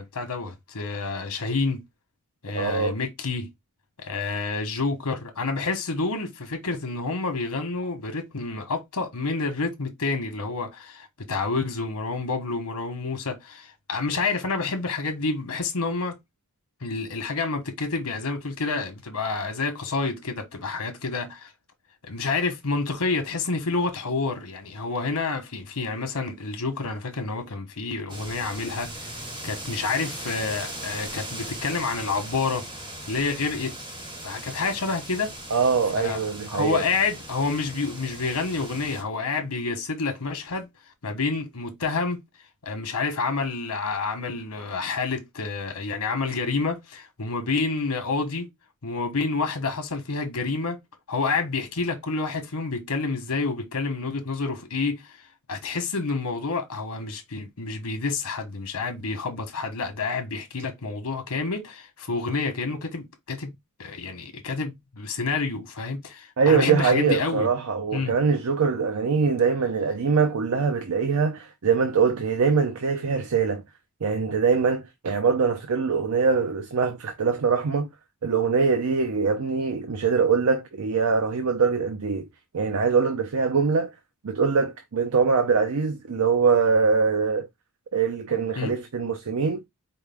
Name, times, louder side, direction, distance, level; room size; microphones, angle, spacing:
voice 1, 0.0-1.8 2.4-3.5 4.0-16.2 16.8-21.5 22.0-33.8 34.2-35.3 35.9-36.2 36.5-40.7 41.0-42.2 42.6-48.5 48.8-50.8 51.1-55.2 55.5-63.5 63.8-67.5 67.9-68.2 88.6-88.8, left 4 dB, 90° left, 1.1 m, -28 dB
voice 2, 2.5-2.9 35.5-36.8 66.4-73.6 74.0-77.9 78.2-82.3 82.5-83.9 84.2-87.5 87.9-89.6, right 5 dB, 75° right, 0.6 m, -23 dB
sound 1, 28.1-39.0, right 1 dB, 20° right, 1.2 m, -39 dB
4.9 x 2.2 x 3.4 m
head